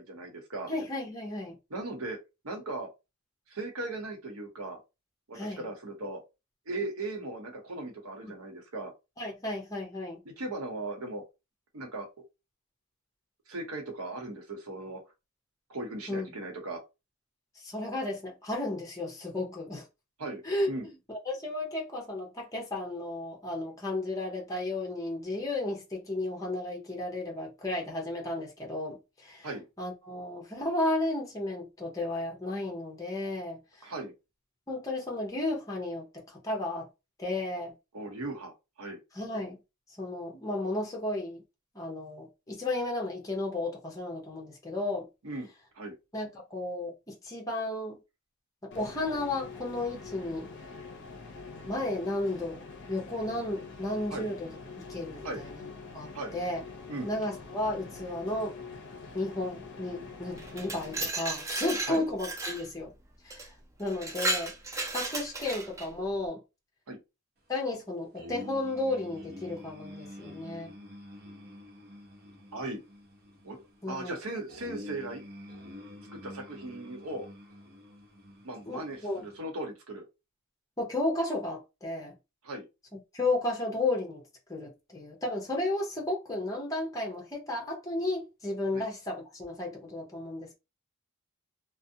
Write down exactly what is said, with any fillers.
じゃないですか。はいはいはいはい。なので、なんか、正解がないというか、私からすると、絵もなんか好みとかあるじゃないですか。はいはいはいはい。生け花は、でも、なんか、正解とかあるんです。その、こういうふうにしないといけないとか。それがですね、あるんですよ、すごく。はい。うん。私も結構その、たけさんの、あの、感じられたように、自由に素敵にお花が生きられればくらいで始めたんですけど、はい。あの、フラワーアレンジメントではないので、はい。本当にその流派によって型があって、お、流派。はい。はい。その、まあ、ものすごい、あの、一番有名なのは池坊とかそういうのだと思うんですけど、うん。はい。なんかこう、一番、お花はこの位置に、前何度、横何、何十度でいけるみたいなのがあって、はいはいうん、長さは器のにほんに、にばいとか、すっごい細かいんですよ。なので、資格試験とかも、はい、いかにそのお手本通りにできるかなんですよね。はい。あ、じゃあ先生が作った作品を、まあ、真似する、その通り作る。教科書があって、はい、その教科書通りに作るっていう、多分それをすごく何段階も経た後に自分らしさを出しなさいってことだと思うんです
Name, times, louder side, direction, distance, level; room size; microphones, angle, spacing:
voice 1, 0.0-0.7 1.7-2.2 2.4-2.9 3.5-4.8 5.3-6.2 6.7-8.9 10.2-11.2 11.7-12.1 13.5-15.0 15.7-16.8 20.2-20.4 20.7-20.9 29.4-29.6 33.8-34.1 37.9-39.0 45.2-45.5 45.7-46.0 54.1-54.3 55.2-55.4 56.1-56.3 56.9-57.1 61.9-62.0 66.9-67.0 72.5-72.8 73.4-73.6 73.9-75.2 76.1-77.3 78.4-80.1 82.4-82.7 88.7-88.9, right 2 dB, 80° right, 0.9 m, -38 dB
voice 2, 0.7-1.5 5.3-5.6 8.2-8.3 9.2-10.2 16.1-16.3 17.6-19.8 20.4-20.7 21.1-29.5 29.8-33.9 34.7-36.9 37.2-37.7 39.1-39.6 40.0-41.4 41.7-45.1 46.1-48.0 48.6-50.5 51.7-52.6 52.9-54.5 54.8-56.6 57.1-58.6 59.1-62.9 63.2-63.5 63.8-64.5 64.8-66.4 67.5-70.7 73.8-74.1 78.7-79.2 80.8-82.1 82.9-84.2 84.5-90.5, left 2 dB, 15° left, 0.7 m, -33 dB
sound 1, 48.7-61.1, left 4 dB, 55° left, 0.6 m, -45 dB
Glass, 60.4-62.7 63.3-63.5 63.9-65.9, right 2 dB, 15° right, 0.4 m, -34 dB
sound 2, 68.2-79.4, left 1 dB, 45° right, 0.8 m, -47 dB
2.6 x 2.1 x 2.7 m
head